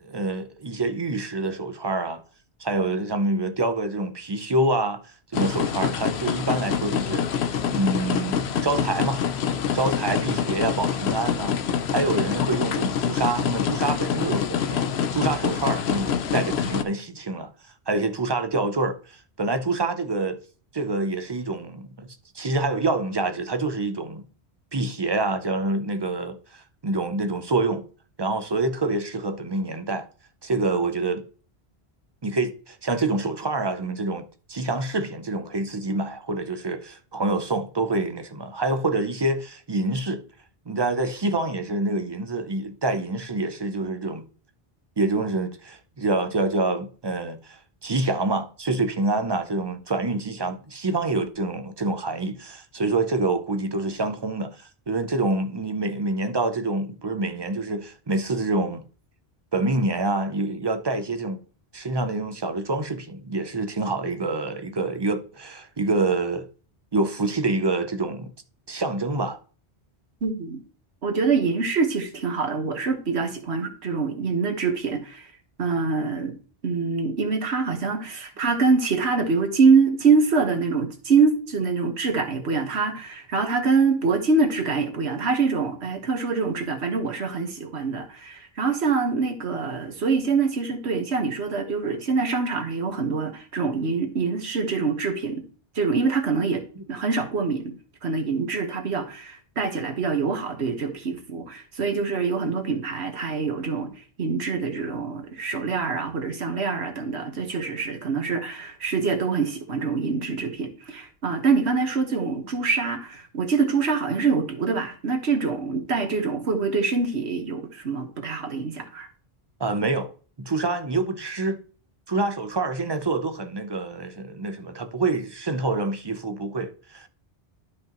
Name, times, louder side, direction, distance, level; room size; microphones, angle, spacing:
voice 1, 0.0-2.2 2.6-7.2 7.7-9.2 9.7-11.6 11.9-14.8 15.1-17.5 17.9-20.4 20.7-22.1 22.3-24.2 24.7-27.8 28.2-30.0 30.4-31.2 32.2-34.2 34.5-40.2 40.7-44.2 45.0-58.8 59.5-61.4 61.7-66.5 66.9-68.3 68.7-69.4 119.6-120.1 120.4-121.6 122.1-127.1, right 2 dB, 30° right, 0.6 m, -26 dB
sound 1, 5.3-16.8, left 8 dB, 80° left, 0.9 m, -26 dB
voice 2, 70.2-70.6 71.0-75.3 75.6-76.3 76.6-95.4 95.7-97.7 98.0-119.1, right 4 dB, 90° right, 1.5 m, -25 dB
12.0 x 5.2 x 3.0 m
omnidirectional pair, 1.1 m